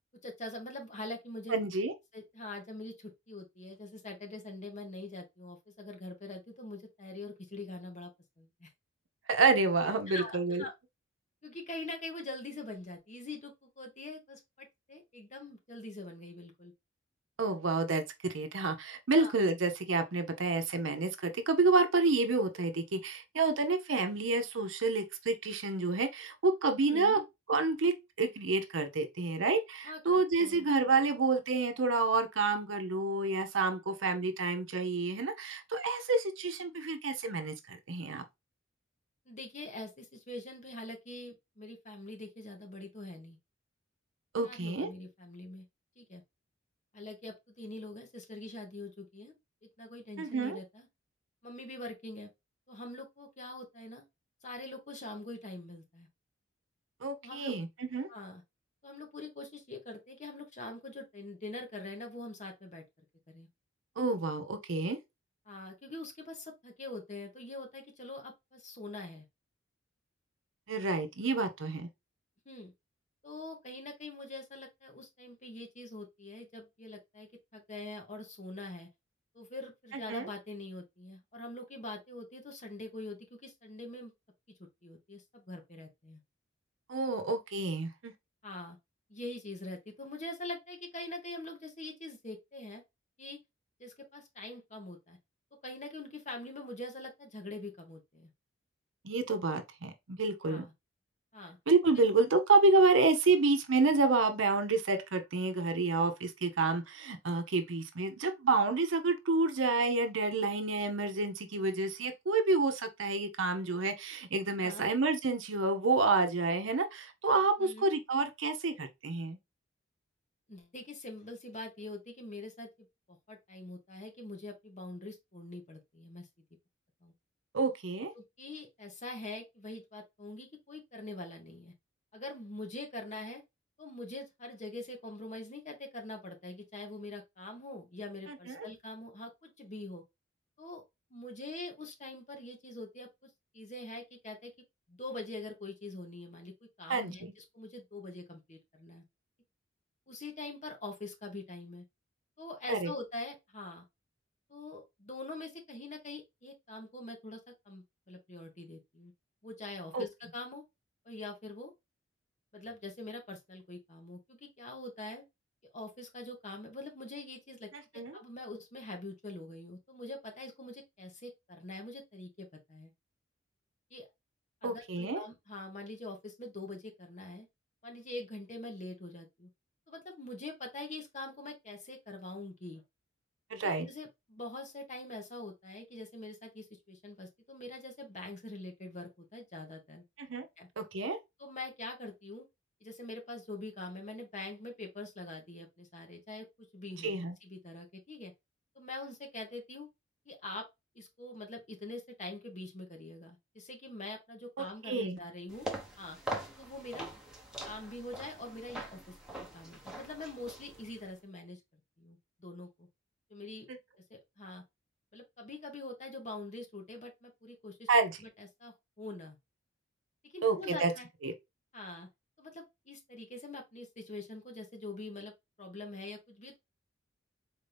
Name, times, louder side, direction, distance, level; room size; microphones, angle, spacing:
voice 1, 0.2-1.6 2.1-8.1 8.4-8.7 10.1-10.7 11.4-16.7 19.1-19.3 26.8-27.2 29.8-30.6 39.3-43.4 44.4-45.6 46.0-46.2 46.9-50.9 51.4-52.3 52.7-54.0 54.4-56.1 57.2-57.5 58.1-58.4 58.8-62.8 63.3-63.5 65.5-69.3 72.4-72.7 73.2-78.9 79.3-84.1 84.6-86.2 88.4-88.8 89.1-92.8 93.2-93.4 93.8-95.2 95.6-98.3 100.5-100.7 101.3-101.6 101.9-102.0 114.6-114.9 117.6-117.9 120.5-126.3 127.0-127.1 128.1-131.7 132.1-133.4 133.8-140.0 140.6-140.8 141.1-144.5 144.9-149.0 150.1-151.8 152.4-153.8 154.5-157.4 157.6-159.1 159.4-160.6 161.0-161.7 162.5-165.2 165.7-172.9 173.9-174.1 174.6-177.5 177.8-179.5 179.9-182.8 183.6-190.0 190.6-190.7 191.4-192.4 192.8-197.1 197.4-198.3 198.7-199.9 200.3-200.7 200.9-205.7 206.0-206.2 206.6-207.1 207.6-211.6 212.0-212.9 213.3-213.7 214.1-214.6 215.1-217.9 218.2-219.4 220.2-221.1 221.7-222.1 222.4-225.3 225.6-226.6, left 2 dB, 40° left, 1.1 m, -44 dB
voice 2, 1.5-1.9 9.3-10.6 17.4-27.2 27.5-38.2 44.3-44.9 50.2-50.6 57.0-58.1 64.0-65.0 70.7-71.9 79.9-80.3 86.9-88.1 99.0-100.6 101.7-119.4 127.5-128.1 138.3-138.6 146.9-147.3 152.7-152.9 159.9-160.0 168.0-168.1 174.6-175.2 183.5-183.9 190.2-190.5 190.8-191.2 197.0-197.4 204.6-205.2 213.7-213.8 217.9-218.2 220.4-220.9 221.2-221.3, right 3 dB, 80° right, 0.7 m, -29 dB
sound 1, 205.5-211.1, right 1 dB, 5° right, 0.9 m, -43 dB
4.3 x 2.7 x 3.3 m
head